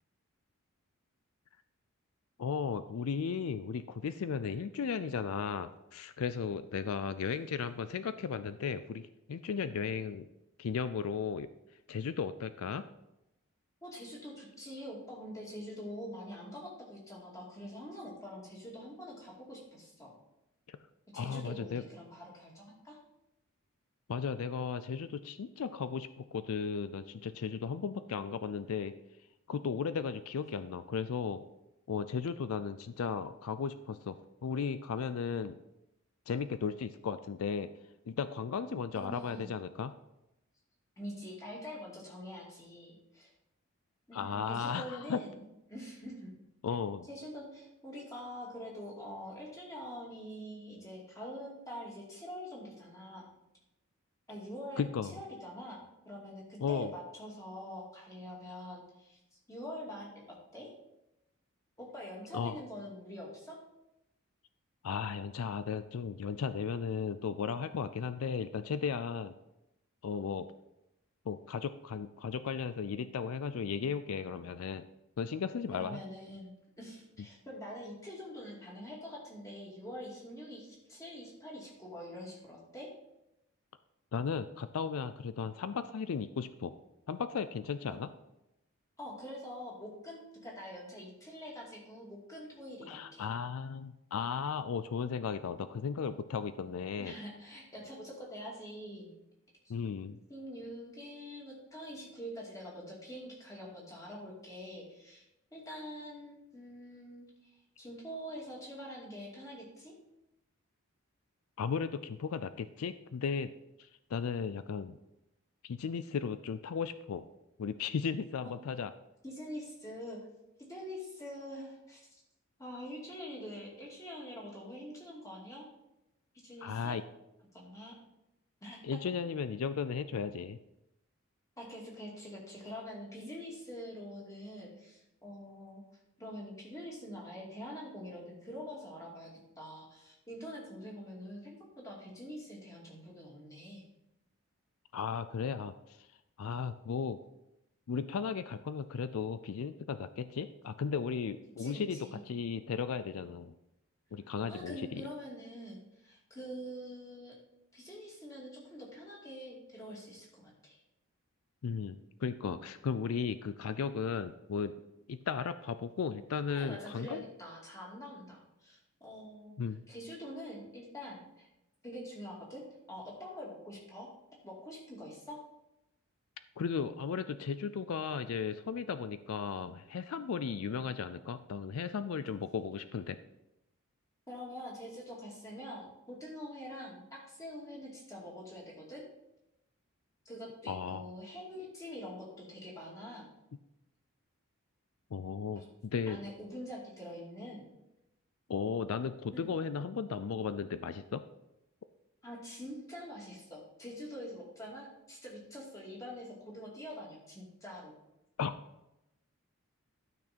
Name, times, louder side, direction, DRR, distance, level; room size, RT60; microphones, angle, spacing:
voice 1, 2.4-10.3 10.6-11.5 11.9-12.8 20.7-20.8 21.1-21.8 24.1-28.9 29.5-31.4 31.9-34.2 34.4-35.6 36.3-37.7 38.1-39.9 44.1-45.2 46.6-47.1 54.8-55.2 56.6-56.9 62.3-62.6 64.8-69.3 70.0-70.5 71.3-74.8 75.2-76.0 84.1-86.7 87.1-88.1 92.9-97.1 99.7-100.2 111.6-113.5 113.8-115.0 115.6-117.2 117.6-118.9 126.6-127.0 128.8-130.6 144.9-146.1 146.4-147.2 147.9-153.5 154.1-155.1 161.6-164.7 165.1-167.2 169.6-169.8 176.6-183.2 190.7-191.1 195.1-195.6 195.9-196.2 198.5-201.2 208.4-208.5, left 6 dB, 75° left, 13 dB, 0.4 m, -35 dB
voice 2, 13.8-20.1 21.1-23.0 38.6-39.5 41.0-43.3 44.1-46.4 47.1-53.3 54.3-59.2 59.5-60.1 60.5-60.7 61.8-63.6 75.7-76.5 76.8-82.9 87.9-88.0 89.0-93.3 97.0-99.1 99.6-99.7 100.3-105.2 105.5-109.9 119.2-120.2 120.7-122.1 122.6-125.7 126.4-127.0 127.5-127.9 128.6-129.0 131.6-135.8 136.2-139.3 139.6-143.8 151.6-152.2 154.5-157.3 157.7-160.8 163.7-163.8 166.5-169.5 169.9-171.5 171.8-172.6 172.9-174.1 174.4-175.4 182.7-182.8 184.3-189.0 190.2-193.3 195.5-195.6 196.1-197.7 199.3-199.4 202.2-207.9, equal, 15° left, -3 dB, 2.4 m, -45 dB
12.0 x 6.0 x 4.3 m, 0.89 s
head